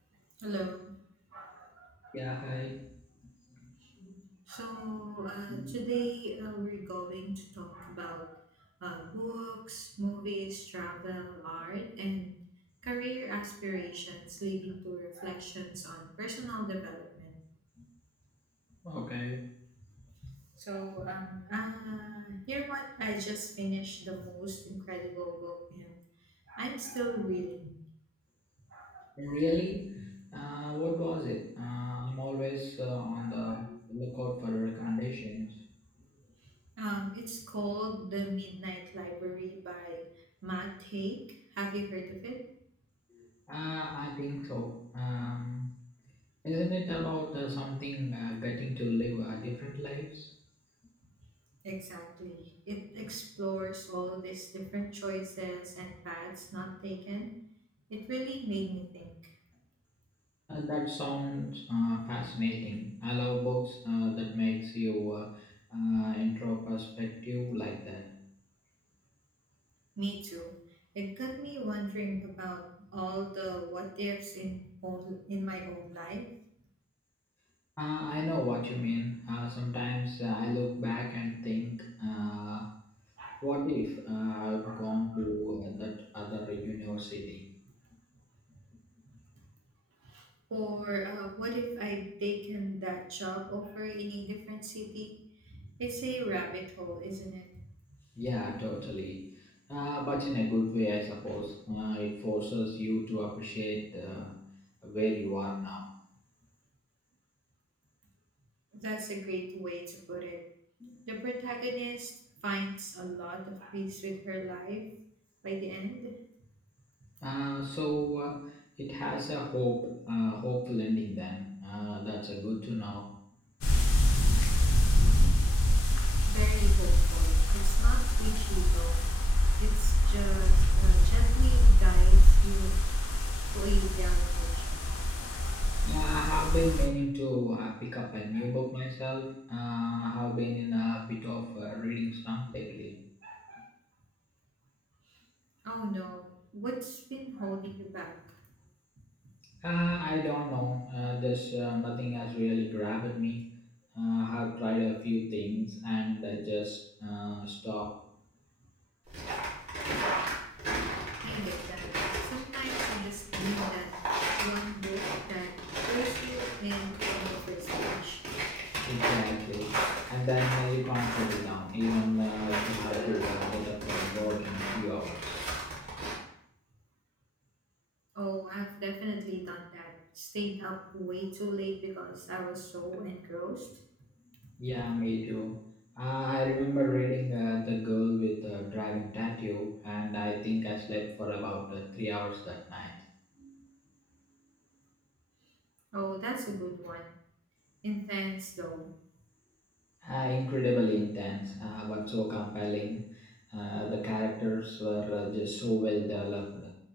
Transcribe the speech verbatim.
Hello. Yeah, hi. So uh, today uh, we're going to talk about uh, books, movies, travel, art, and career aspirations, leading to reflections on personal development. Okay. So um, uh, hear what I just finished the most incredible book, and I'm still reading. Really? Uh, what was it? Uh, I'm always uh, on the lookout for recommendations. Um, it's called The Midnight Library by Matt Haig. Have you heard of it? Uh, I think so. Um, isn't it about uh, something uh, getting to live uh, different lives? Exactly. It explores all these different choices and paths not taken. It really made me think. Uh, that sounds uh, fascinating. I love books uh, that makes you uh, uh, intro perspective like that. Me too. It got me wondering about all the what ifs in own, in my own life. Uh, I know what you mean. Uh, sometimes uh, I look back and think, uh, what if uh, I'd gone to uh, that other university? Or uh, what if I'd taken that job offer in a different city? It's a rabbit hole, isn't it? Yeah, totally. Uh, but in a good way, I suppose. Uh, it forces you to appreciate uh, where you are now. That's a great way to put it. The protagonist finds a lot of peace with her life by the end. Uh, so uh, it has a hope, uh, hopeful ending. Then uh, that's a good to know. Very hopeful. It's not preachy though. It's just uh, gently guides you to a better future. Yeah, I have been meaning to uh, pick up a new book myself. Uh, I have been in a bit of a reading slump lately. Oh no, what's been holding you back? Uh, I don't know. Uh, there's uh, nothing has really grabbed me. Uh, I have tried a few things and uh, just uh, stop. I get that. Sometimes you just need that one book that pulls you in from the first page. Exactly. And then uh, you can't put it down, even uh, if you have to uh, get up from work in a few hours. Oh, I've definitely done that. Stayed up way too late because I was so engrossed. Yeah, me too. Uh, I remember reading uh, The Girl with the Dragon Tattoo, and I think I slept for about uh, three hours that night. Oh, that's a good one. Intense though. Uh, incredibly intense, uh, but so compelling. Uh, the characters were uh, just so well developed.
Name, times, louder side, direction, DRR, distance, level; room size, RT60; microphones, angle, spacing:
voice 1, 0.4-0.9 1.3-2.1 4.5-8.3 8.8-12.3 12.8-17.3 20.7-25.9 26.5-27.8 28.7-29.0 31.6-31.7 33.2-33.6 34.8-35.0 36.8-40.0 40.4-41.2 41.5-42.4 51.6-57.3 57.9-59.1 70.0-70.5 70.9-72.6 72.9-76.2 83.2-83.4 84.6-85.2 90.0-90.3 90.5-95.1 95.5-97.4 99.7-99.8 108.7-110.4 111.1-112.1 112.4-114.8 115.4-116.1 126.3-129.0 129.6-132.7 133.5-134.9 135.4-136.0 138.3-138.5 143.2-143.7 145.6-148.1 160.8-161.0 161.2-161.9 162.2-163.9 164.4-165.5 165.9-168.2 178.1-183.7 195.9-197.0 197.8-198.9, right 1 dB, 75° right, 1 dB, 0.5 m, -38 dB
voice 2, 2.1-2.9 4.0-4.2 5.5-5.8 17.8-17.9 18.8-19.5 29.2-35.6 43.1-45.7 46.4-50.3 60.5-68.1 77.8-82.7 83.4-87.4 98.2-104.4 104.8-105.9 110.8-111.0 117.2-123.1 135.6-143.0 149.6-153.5 153.9-158.0 168.9-175.4 184.6-185.6 186.0-192.9 193.4-193.5 200.0-206.7, left 1 dB, 10° left, -2 dB, 0.4 m, -33 dB
sound 1, 123.6-136.9, equal, 80° left, 0.4 m, -23 dB
sound 2, 159.1-176.2, right 1 dB, 35° right, 0.6 m, -34 dB
2.4 x 2.1 x 2.5 m, 0.68 s
head